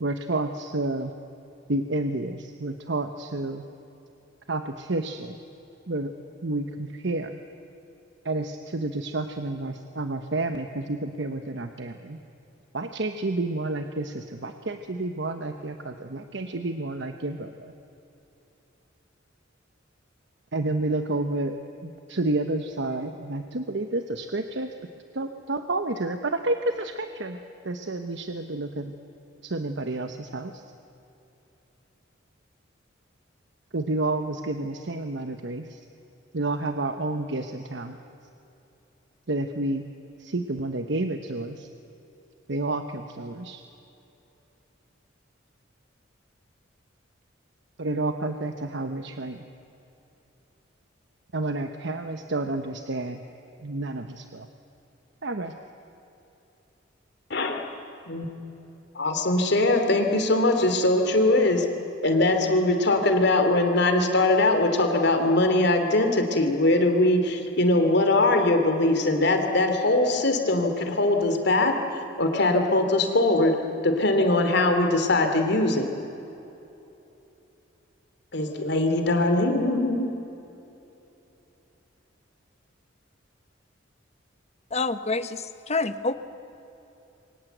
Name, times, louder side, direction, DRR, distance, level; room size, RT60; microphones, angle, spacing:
voice 1, 0.0-1.1 1.7-3.6 4.5-5.4 5.9-6.1 6.4-7.4 8.2-12.2 12.7-17.7 20.5-24.8 25.1-27.4 27.6-28.9 29.4-30.6 33.7-35.8 36.3-38.0 39.3-39.9 40.2-41.7 42.5-43.6 47.8-49.4 51.3-53.2 53.6-54.5 55.2-55.5, right 2 dB, 65° right, 7 dB, 1.1 m, -30 dB
voice 2, 57.3-57.6 58.1-58.2 58.9-61.6 62.0-71.8 72.2-73.5 73.8-75.9 78.3-80.1, left 2 dB, 60° left, 6 dB, 2.8 m, -21 dB
voice 3, 84.7-86.2, left 3 dB, 35° left, 12 dB, 1.0 m, -27 dB
28.0 x 24.0 x 8.0 m, 3.0 s
head